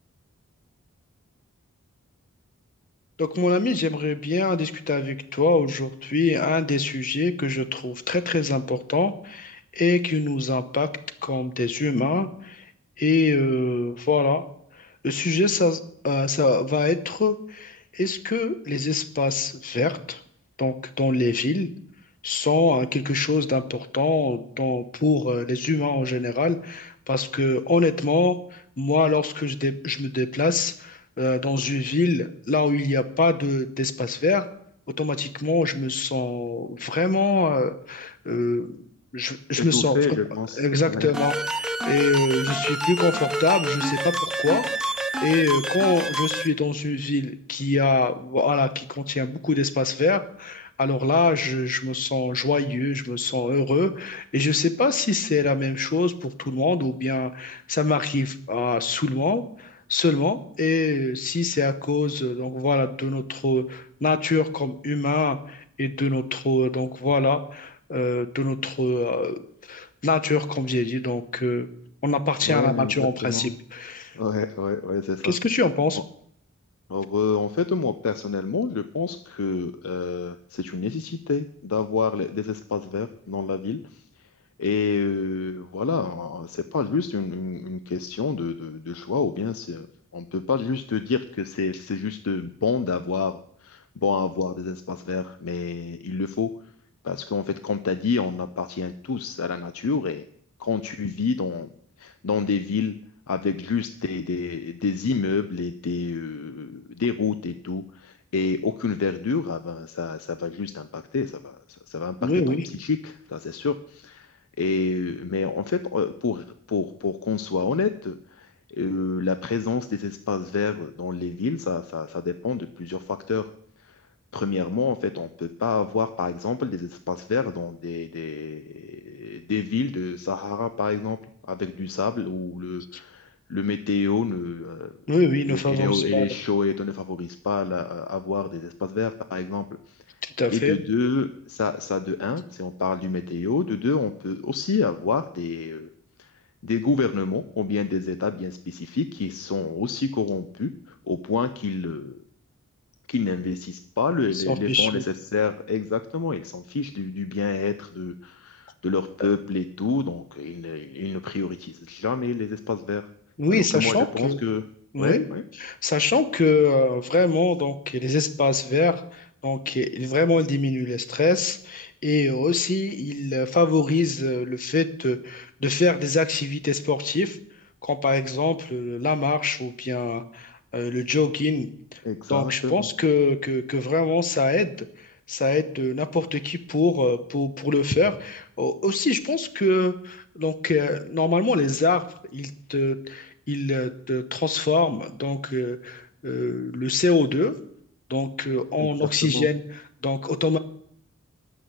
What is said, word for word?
Donc, mon ami, j'aimerais bien discuter avec toi aujourd'hui un des sujets que je trouve très très important et qui nous impacte comme des humains. Et euh, voilà, le sujet, ça, euh, ça va être, est-ce que les espaces verts, donc dans les villes, sont euh, quelque chose d'important dans- pour euh, les humains en général? Parce que honnêtement, moi, lorsque je, dé- je me déplace euh, dans une ville, là où il n'y a pas de, d'espace vert, automatiquement, je me sens vraiment, euh, euh, je, je me sens Étouffé, je vra- pense. Ouais. exactement et euh, je suis plus confortable, je ne sais pas pourquoi. Et euh, quand je suis dans une ville qui a, voilà, qui contient beaucoup d'espace vert, alors là, je, je me sens joyeux, je me sens heureux. Et je ne sais pas si c'est la même chose pour tout le monde ou bien ça m'arrive à seulement, seulement. Et si c'est à cause, donc voilà, de notre nature comme humain et de notre, donc voilà, euh, de notre euh, nature, comme j'ai dit. Donc, euh, on appartient à la Ouais, nature en exactement. principe. Ouais, ouais, ouais, c'est ça. Qu'est-ce que tu en penses? Bon, alors, euh, en fait, moi, personnellement, je pense que euh, c'est une nécessité d'avoir les- des espaces verts dans la ville. Et euh, voilà, c'est pas juste une, une- une question de, de- de choix, ou bien c'est, on ne peut pas juste dire que c'est c'est juste bon d'avoir bon avoir des espaces verts, mais il le faut. Parce qu'en fait, comme tu as dit, on appartient tous à la nature, et quand tu vis dans, dans des villes avec juste des, des, des immeubles et des, euh, des routes et tout, et aucune verdure, ah ben, ça, ça va juste impacter, ça va, ça, ça va Oui, impacter ton oui. psychique, ça c'est sûr. Et, euh, mais en fait, euh, pour, pour, pour qu'on soit honnête, euh, la présence des espaces verts dans les villes, ça, ça, ça dépend de plusieurs facteurs. Premièrement, en fait, on ne peut pas avoir, par exemple, des espaces verts dans des, des, des villes de Sahara, par exemple, avec du sable où le, le météo ne, euh, Oui, oui, ne il, il est, favorise il pas. est chaud et ne favorise pas la- avoir des espaces verts, par exemple. Tout à Et de fait. deux, ça, ça de un, si on parle du météo, de deux, on peut aussi avoir des, euh, des gouvernements ou bien des États bien spécifiques qui sont aussi corrompus au point qu'ils euh, qu'ils n'investissent pas le- les, Sans les fonds fichu. nécessaires exactement. Ils s'en fichent du, du bien-être de, de leur peuple et tout, donc ils, ne ils ne priorisent jamais les espaces verts. Oui, Alors que moi, je sachant que, pense que... Ouais, oui, ouais. sachant que euh, vraiment, donc, les espaces verts, donc, ils vraiment ils diminuent le stress et aussi ils favorisent euh, le fait de, de faire des activités sportives, comme par exemple euh, la marche ou bien euh, le jogging. Donc, je pense Exactement. que, que, que vraiment ça aide, ça aide n'importe qui pour, euh, pour, pour le faire. Au- Aussi, je pense que donc, euh, normalement, les arbres, ils te, ils euh, te transforment donc, euh, euh, le C O deux donc, euh, en Exactement. oxygène. Donc, automatiquement.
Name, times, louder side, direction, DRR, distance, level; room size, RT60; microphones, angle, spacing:
voice 1, 3.2-10.9 11.2-12.6 13.0-14.4 15.0-20.2 20.6-21.7 22.2-34.4 35.0-38.8 39.1-40.0 40.6-69.4 69.7-71.7 72.0-74.2 75.2-76.0 112.2-112.6 135.1-136.3 140.2-140.7 154.3-155.0 159.2-159.3 163.4-164.4 164.9-165.2 165.6-177.4 177.8-181.7 182.3-184.9 185.3-192.0 192.3-197.5 198.1-199.6 200.0-200.6, left 3 dB, 40° left, 12 dB, 0.8 m, -24 dB
voice 2, 39.5-40.6 40.9-41.1 72.4-73.5 74.1-75.4 76.9-84.0 84.6-89.9 90.1-96.5 97.0-100.3 100.6-101.7 102.0-103.0 103.3-123.5 123.9-124.0 124.3-131.2 131.4-134.9 135.4-140.0 140.5-145.9 146.2-146.3 146.6-150.7 151.1-152.2 153.1-163.1 163.5-164.6 165.0-165.4 182.0-182.9 198.8-198.9 199.2-199.5, left 5 dB, 70° left, 11 dB, 0.6 m, -27 dB
sound 1, 41.1-46.5, right 1 dB, 5° right, 0.6 m, -28 dB
13.0 x 6.1 x 9.5 m, 0.63 s
head